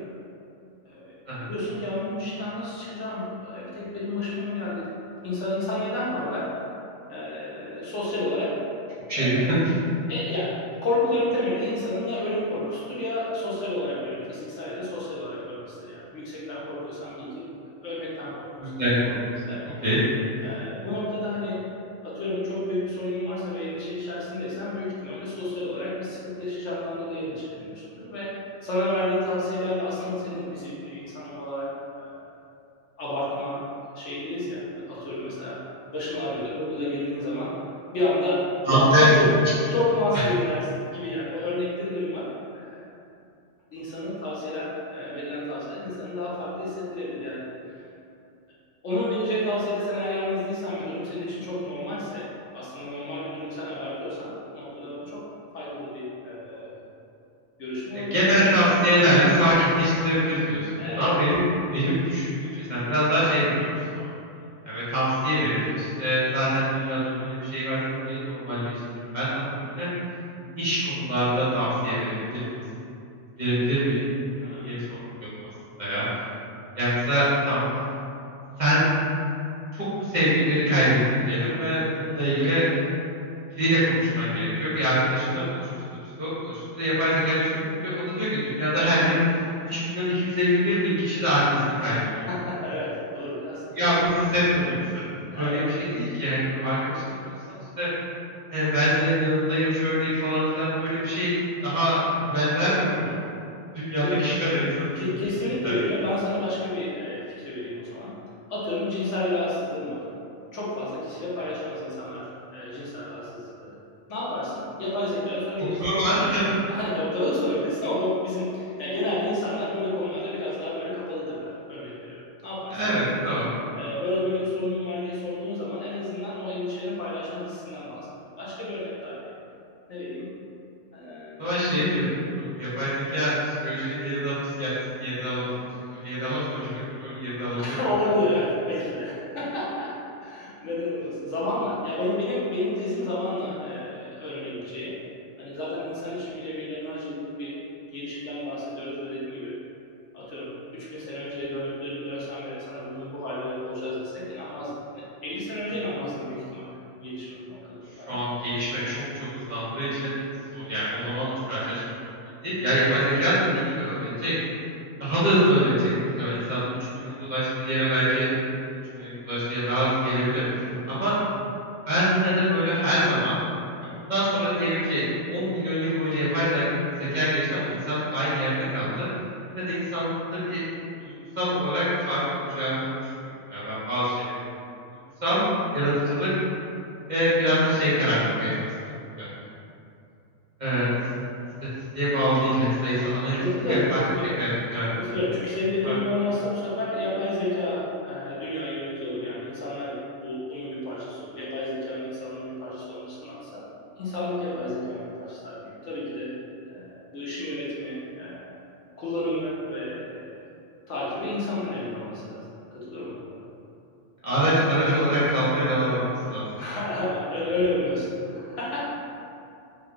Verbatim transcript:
Hı hı. Diyorsun ki, "Ya, ben bu işten nasıl çıkacağım? Eee, bir tek benim başıma mı geldi?" İnsan insan neden korkar? Eee, sosyal olarak, Çok şeyden. eee, e ya, korkuların temeli insanın ya ölüm korkusudur ya sosyal olarak ölüm. Fiziksel ya da sosyal olarak ölmesidir yani. Yüksekten korkuyorsan bil ki ölmekten korkuyorsundur. Ölümden korkuyorsun. Evet. Okay. Eee, bu noktada, hani, atıyorum çok büyük bir sorunun varsa ve endişe içerisindeysen büyük ihtimalle sosyal olarak bir sıkıntı yaşayacağından dolayı endişeleniyorsundur ve sana verdiği tavsiyeler de aslında senin biz, eee, insanlar olarak, eee, abartma şeyindeyiz ya, hani, atıyorum mesela başın ağrıyordur, Google'a girdiğin zaman bir anda "Çok mu Antalya'da. çok mu hastayım?" dersin gibi yani. O örnekleri duymak, eee, insanın tavsiyeler, eee, verilen tavsiyeler insanı daha farklı hissettirebilir yani. Onun vereceği tavsiyede sen eğer yalnız değilsen ve durum senin için çok normalse, aslında normal bir durumu sen abartıyorsan o noktada bu çok faydalı bir, eee, görüşme E, olabilir. genel tavsiyelerle sakinleştirebilir diyorsun bunu Evet. ama benim benim düşündüğümce sen biraz daha şey düşünüyorsun ama, ya, böyle tavsiye verip, işte, zaten dünyada böyle bir şey var deyip olayı normalleştirip benden böyle niş konularda tavsiye verebilir misin verebilir miyim Hımm. diye sorguluyordum aslında ya. Ya, mesela tamam, sen çok sevdiklerini kaybettin diyelim ve bununla ilgili biriyle konuşman gerekiyor. Bir arkadaşınla konuşuyorsun da psikolog konuşuyorsun. Bir de yapay zekâyla çözüm buluyor. O da diyor ki dünyada her yıl üç milyon iki yüz elli bir bin kişi de annesini kaybediyor. Evet, doğru biraz. Yalnız hissetmemelisin. Öyle Evet. bir şey değil ki, hani, bir arkadaşınla konuşsan, işte, eee, "Ben senin yanındayım, şöyleyim." falan filan böyle bir şey daha güven vermiyor mu Ke dünyadaki kadar insanın ke ölmesi kesinlikle vesaire? öyle. Ben sana başka bir, eee, fikir vereyim o zaman. Atıyorum cinsel bir rahatsızlığın var. Çok fazla kişiyle paylaşamaz insanlar, eee, cinsel rahatsızlıkları. Ne yaparsın? Yapay zekâya sorabilirsin. Doktor var. Doktora da sorabilirsin ama o bizim ya, genelde insanlar böyle konularda biraz daha böyle kapalıdırlar. Örnek veriyorum. Ne yaparsın? Evet, doğru. Eee, böyle böyle bir sorunum var diye sorduğun zaman en azından o endişelerini paylaşma hissinden bahseder. Başka bir örnek daha vereyim. Ne vereyim? O Emm zaman şey diyorsun, bu yapay zekâ psikolojinin yerini alıp psikiyatristin yerini alamaz yerini alamaz ama şöyle bir rolün yerini alabilir mi? Olabilir, evet, belki de. Neden olmasın? Zamanla. Ya, benim benim benim tezim zamanla, eee, öğrenebileceği. Hani, zaten insan için bile milyonlarca yıllık bir gelişimden bahsediyoruz ve dediğim gibi atıyorum üç bin sene önceye dön dön dönsen ve sana bugün bu hâlde olacağız desek inanmazdın. Ne elli sene önce inanmazdın büyük ihtimalle gelişimin bu noktada Şu an gelişme çok çok hızlandığı için zor yani o zaman nasıl karşılaşacağımız çok belli değil. Ya, yapay zekâ da dediğin gibi öğrenecek. Daha da hızlı öğrenecek muhtemelen. İnsanlığın üç milyonun ulaştığı yere belki üç milyonun ulaştığı yere daha hızlı gelebilir. Ama ben yine de böyle her zaman ya, bundan sonra diyelim ki on milyon yıl boyunca yapay zek zekâ gelişti ama insanlık aynı yerde kaldı. Yine de insanlığın da bir duygusal olarak farklı olacağını düşünüyorum ya ben bazı şeylerin. Duygusal, yaratıcılık ve biraz da şey karakteri gelişmesi gerekiyor. Eee, is istatistiğe bağlı değil, hani, sayısal analitik değil de Katılıyorum, farklı bir katılıyorum. karakter karakteri Katılıyorum çünkü senin dediğin gibi farklı. olmazsa bu sefer yapay zekâ, eee, dünyayı yönetiyor olur yani. İnsanlar bu bunun bir parçası olur. Yapay zekânın insanlığın bir parçası olmasındansa insanlık yapay zekânın bir parçası hâline gelir. Tabii ki de, eee, bu işin yönetimi, eee, kullanımı ve, eee, takibi insanların elinde olması lazım. Katılıyorum bu konuda. Araç araç olarak kalmaya devam etmesi lazım. Öyle öyle umuyorsun.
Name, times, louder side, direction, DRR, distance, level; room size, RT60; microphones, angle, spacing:
voice 1, 0.9-4.9 5.2-6.5 7.1-8.6 9.1-9.5 10.1-17.5 17.8-18.7 19.5-19.7 20.4-21.6 22.0-28.4 28.6-32.2 33.0-33.6 33.9-35.6 35.9-37.6 37.9-39.3 39.7-42.8 43.7-47.5 48.8-55.2 55.5-56.8 57.6-58.2 60.8-61.1 74.4-74.8 91.7-93.7 95.3-95.6 104.0-104.2 104.9-108.1 108.5-110.0 110.5-113.8 114.1-116.1 116.7-123.1 123.8-128.1 128.3-129.3 129.9-130.3 130.9-131.5 137.6-145.0 145.4-147.6 147.9-149.6 150.1-158.2 170.7-171.0 191.4-191.5 193.4-194.4 195.0-203.7 204.0-206.4 206.7-208.6 209.0-210.4 210.9-213.4 216.6-219.0, left 1 dB, 65° left, -7 dB, 1.1 m, -30 dB
voice 2, 9.1-9.7 18.6-19.3 19.8-20.0 38.7-39.1 58.1-61.4 61.7-64.1 64.7-69.9 70.4-72.9 73.4-74.0 74.6-75.0 75.3-75.5 75.8-76.1 76.8-77.6 78.6-78.9 79.7-82.6 83.5-85.7 86.2-92.3 93.8-97.9 98.5-101.3 101.6-103.1 103.7-105.0 105.6-105.7 115.8-116.6 122.7-123.5 131.4-135.6 135.8-137.7 157.6-157.7 158.1-164.3 165.0-168.3 168.9-171.1 171.9-173.4 173.8-179.1 179.5-180.7 181.0-184.4 185.2-185.4 185.7-186.3 187.1-188.9 189.3-189.5 190.6-191.1 191.9-193.4 193.7-194.0 194.3-195.0 195.8-195.9 214.2-216.0 216.3-216.5, equal, 40° right, -11 dB, 0.9 m, -25 dB
3.3 x 2.3 x 3.7 m, 2.6 s
omnidirectional pair, 1.4 m